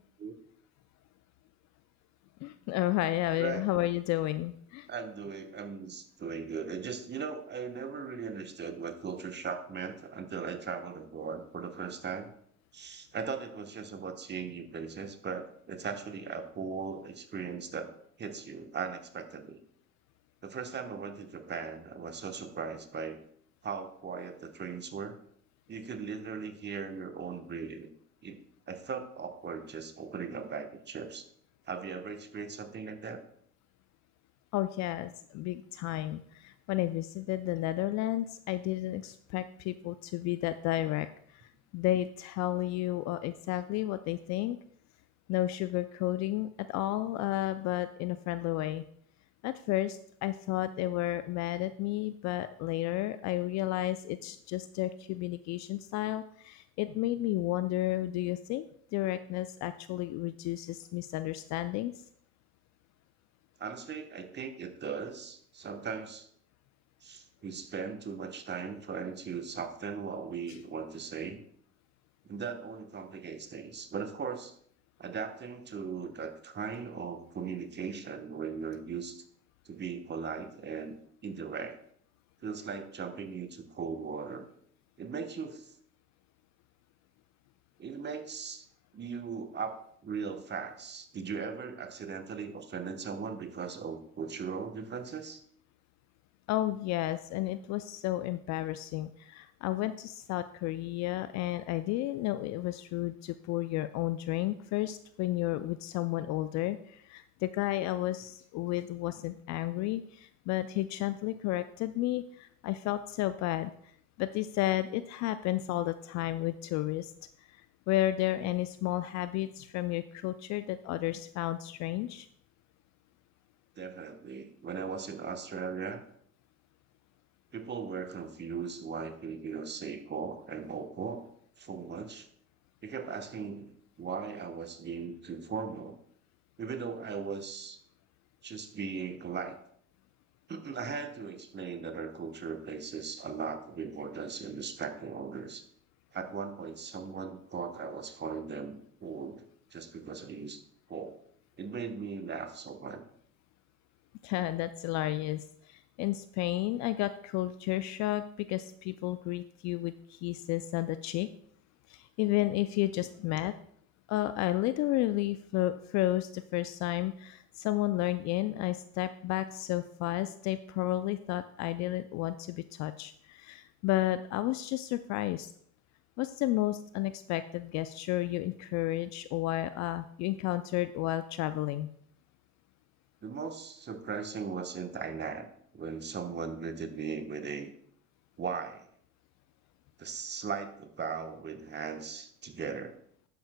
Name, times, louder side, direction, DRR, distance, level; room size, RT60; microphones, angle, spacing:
voice 1, 2.4-4.9 34.5-41.1 41.7-44.6 45.3-48.8 49.4-58.6 58.9-61.9 96.5-113.7 114.2-117.1 117.9-122.3 154.2-155.4 155.7-161.3 161.9-163.5 164.1-175.5 176.2-181.9, left 15 dB, 40° left, 13 dB, 0.4 m, -32 dB
voice 2, 4.9-12.3 12.7-19.6 20.4-23.2 23.6-25.2 25.7-27.9 28.2-28.4 28.7-31.2 31.7-33.2 63.6-66.3 67.0-71.4 72.3-74.5 75.0-79.2 79.6-81.0 81.2-81.8 82.4-84.5 85.0-85.7 87.8-88.6 88.9-95.4 123.8-126.0 127.5-131.3 131.6-132.3 132.8-133.7 134.0-136.0 136.6-137.8 138.4-139.6 140.5-145.6 146.1-149.4 149.7-150.6 150.9-151.2 151.6-153.0 162.9-163.1 183.2-187.7 188.4-188.9 190.0-193.0, right 6 dB, 25° right, 7 dB, 1.1 m, -38 dB
12.0 x 9.1 x 2.2 m, 0.65 s
hypercardioid pair, 80°, 43 cm